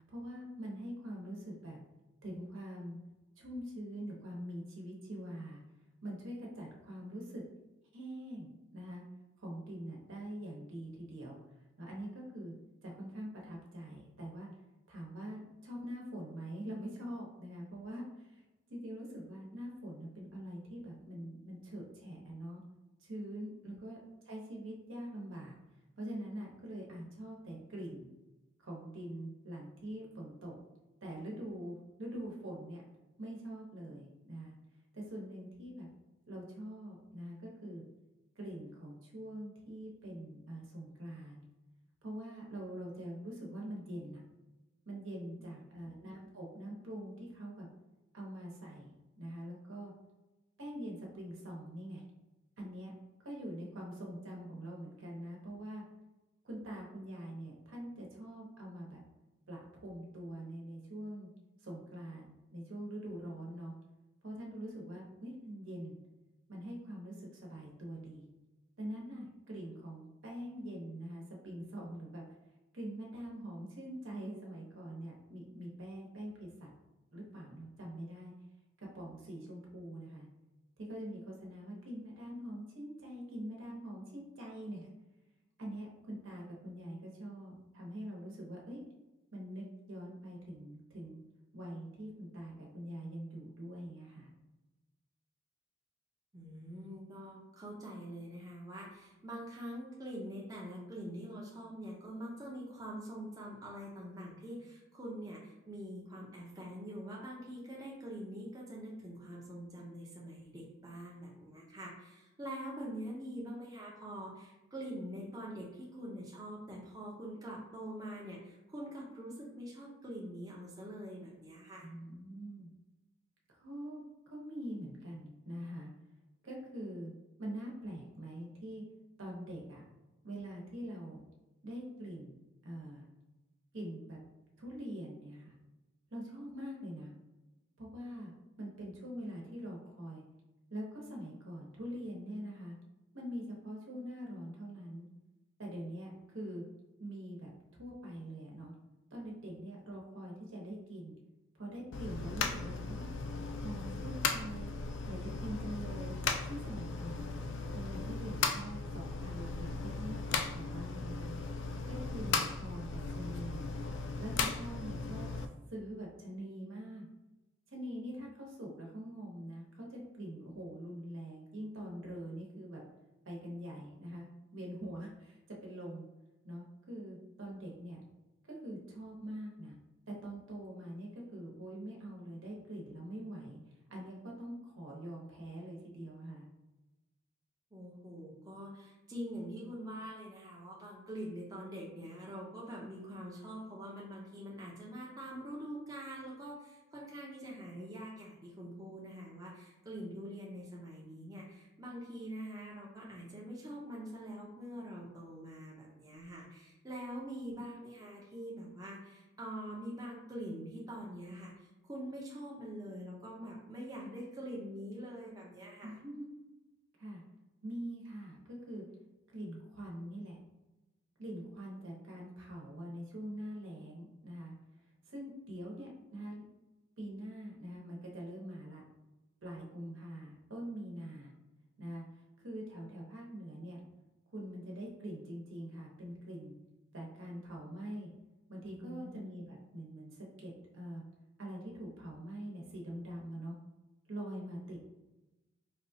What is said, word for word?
เพราะว่ามันให้ความรู้สึกแบบถึงความชุ่มชื้นหรือความมีชีวิตชีวา มันช่วยขจัดความรู้สึกแห้งนะคะของดินน่ะได้อย่างดีทีเดียวเนาะอันนี้ก็คือจะค่อนข้างประทับใจ แต่ว่าถามว่าชอบหน้าฝนไหมเราไม่ชอบนะคะเพราะว่าจริงๆรู้สึกว่าหน้าฝนน่ะเป็นอะไรที่แบบมันมันเฉอะแฉะอะเนาะชื้นแล้วก็ใช้ชีวิตยากลำบาก เพราะฉะนั้นน่ะก็เลยอาจชอบแต่กลิ่นของดินหลังที่ฝนตกแต่ฤดูฤดูฝนเนี่ยไม่ชอบเลยนะคะแต่ส่วนหนึ่งที่แบบเราชอบนะก็คือกลิ่นของช่วงที่เป็นอ่าสงกรานต์เพราะว่าเราเราจะรู้สึกว่ามันเย็นน่ะมันเย็นจากเอ่อน้ำอบน้ำปรุงที่เขาแบบเอามาใส่นะคะแล้วก็แป้งเย็นสปริงซองนี่ไงอันเนี้ยก็อยู่ในความทรงจำของเราเหมือนกันนะเพราะว่าคุณตาคุณยายเนี่ยท่านจะชอบเอามาแบบประพรมตัวในในช่วงสงกรานต์ในช่วงฤดูร้อนเนาะเพราะท่านก็รู้สึกว่าเฮ้ยมันเย็นมันให้ความรู้สึกสบายตัวดีดังนั้นน่ะกลิ่นของแป้งเย็นนะคะสปริงซองหรือแบบกลิ่นมะดามหอมชื่นใจสมัยก่อนเนี่ยมีมีแป้งแป้งเภสัชหรือเปล่าเนาะจำไม่ได้กระป๋องสีชมพูนะคะที่ก็จะมีโฆษณาว่ากลิ่นมะดามหอมชื่นใจกลิ่นมะดามหอมชื่นใจเนี่ยอันเนี้ยคุณตากับคุณยายก็ชอบทำให้เรารู้สึกว่าเอ้ยมันนึกย้อนไปถึงถึงวัยที่คุณตากับคุณยายยังอยู่ด้วยอย่างเงี้ยค่ะ อืมก็เข้าใจเลยนะคะว่าบางครั้งกลิ่นในแต่ละกลิ่นที่เราชอบเนี่ยก็มักจะมีความทรงจำอะไรต่างๆที่คุณเนี่ยมีความแอบแฝงอยู่ว่าบางทีก็ได้กลิ่นนี้ก็จะนึกถึงความทรงจำในสมัยเด็กบ้างแบบเนี้ยค่ะแล้วแบบเนี้ยมีบ้างไหมคะพอกลิ่นในตอนเด็กที่คุณเนี่ยชอบแต่พอคุณกลับโตมาเนี่ยคุณกลับรู้สึกไม่ชอบกลิ่นนี้เอาเสียเลยแบบเนี้ยค่ะอืมก็ก็มีเหมือนกันนะคะก็คือมันน่าแปลกไหมที่ตอนเด็กอะเวลาที่เราได้กลิ่นเอ่อกลิ่นแบบทุเรียนเนี่ยค่ะเราชอบมากเลยนะเพราะว่ามันเป็นช่วงเวลาที่รอคอยแล้วก็สมัยก่อนทุเรียนเนี่ยนะคะมันมีเฉพาะช่วงหน้าร้อนเท่านั้นแต่เดี๋ยวเนี้ยคือมีแบบทั่วไปเลยอะเนาะตอนเด็กๆเนี่ยรอคอยที่จะได้กิน พอได้กลิ่นแล้วรู้สึกว่าหอมชื่นใจอยากจะกินจังเลยที่สมัยก่อนเป็นอะไรที่เป็นข้าวสองพันหลักๆที่ที่มาจากทางบ้านนะคะก็คือหมอนทองกับชะนีแล้วคุณพ่อเนี่ยชอบซื้อแบบชะนีมากชะนีนี่ถ้าเขาสุกแล้วเขางอมนะเขาจะกลิ่นโอ้โหรุนแรงยิ่งตอนเรอนี่คือแบบไปกันใหญ่นะคะเวียนหัวจะเป็นลมเนาะคือตอนเด็กเนี่ยก็คือชอบมากนะ แต่ตอนโตมาเนี่ยก็คือโอ๊ยไม่เอาเลยได้กลิ่นแล้วไม่ไหวอันนี้ก็ต้องขอยอมแพ้เลยทีเดียวค่ะโอ้โฮก็จริงอย่างที่คุณว่าเลยนะคะว่าบางกลิ่นในตอนเด็กเนี่ยเราก็แบบมีความชอบเพราะว่ามันบางทีมันอาจจะมาตามฤดูกาลแล้วก็ค่อนข้างที่จะหาได้ยากอย่างที่คุณพูดนะคะว่ากลิ่นทุเรียนในสมัยนี้เนี่ยบางทีนะคะเราก็อาจจะไม่ชอบมันเสียแล้วเมื่อเราโตมาแบบเนี้ยค่ะแล้วมีบ้างไหมคะที่แบบว่าเอ่อมีบางกลิ่นที่ตอนเนี้ยค่ะคุณไม่ชอบมันเลยแล้วก็แบบไม่อยากได้กลิ่นนี้เลยแบบเนี้ยค่ะ ค่ะมีค่ะก็คือกลิ่นควันนี่แหละกลิ่นควันจากการเผาอะในช่วงหน้าแล้งนะคะซึ่งเดี๋ยวเนี่ยนะคะปีหน้านะคะมันก็จะเริ่มมาละปลายกุมภาต้นมีนานะคะคือแถวแถวภาคเหนือเนี่ยคุณมันจะได้กลิ่นจริงๆค่ะเป็นกลิ่นจากการเผาไหม้บางทีก็จะมีแบบเหมือนเหมือนสะเก็ดเอ่ออะไรที่ถูกเผาไหม้เนี่ยสีดำๆอะเนาะลอยมาติด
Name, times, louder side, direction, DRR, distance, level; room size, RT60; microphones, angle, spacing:
voice 1, 0.0-1.8 2.2-3.0 3.4-5.6 6.0-7.4 7.9-9.0 9.4-11.4 11.8-12.5 12.8-14.5 14.9-18.4 18.7-22.6 23.0-24.0 24.2-25.6 26.0-28.1 28.6-30.5 31.0-32.8 33.2-34.5 34.9-35.9 36.3-37.8 38.3-41.4 42.0-44.2 44.9-47.7 48.1-49.9 50.6-52.0 52.6-52.9 53.2-55.8 56.4-59.0 59.5-61.3 61.6-63.7 64.2-66.0 66.5-68.3 68.8-72.2 72.7-76.7 77.1-78.3 78.9-80.3 80.8-84.9 85.6-88.8 89.3-91.2 91.5-94.3 121.8-122.7 123.5-124.0 124.3-125.9 126.4-127.1 127.4-128.8 129.2-129.8 130.2-131.2 131.6-132.4 132.6-133.1 133.7-134.2 134.6-135.5 136.1-137.1 137.8-138.3 138.6-140.2 140.7-142.8 143.1-145.1 145.6-146.6 147.0-148.7 149.1-151.2 151.6-153.1 153.6-154.7 155.1-156.1 156.5-157.3 157.7-161.3 161.9-163.6 164.2-167.1 167.7-172.8 173.3-176.1 176.4-178.0 178.5-179.8 180.1-183.6 183.9-186.5 215.8-216.3 217.0-217.2 217.6-218.8 219.3-220.4 221.2-224.5 225.1-226.4 227.0-228.8 229.4-231.3 231.8-232.0 232.4-233.8 234.3-236.6 236.9-238.1 238.5-241.0 241.4-243.6 244.1-244.8, right 1 dB, 80° right, -2 dB, 1.0 m, -44 dB
voice 2, 96.3-121.9 187.7-216.0 238.7-239.4, equal, 20° right, -4 dB, 0.6 m, -45 dB
sound 1, 151.9-165.5, left 4 dB, 60° left, 0.3 m, -37 dB
4.1 x 2.3 x 2.7 m, 1.0 s
head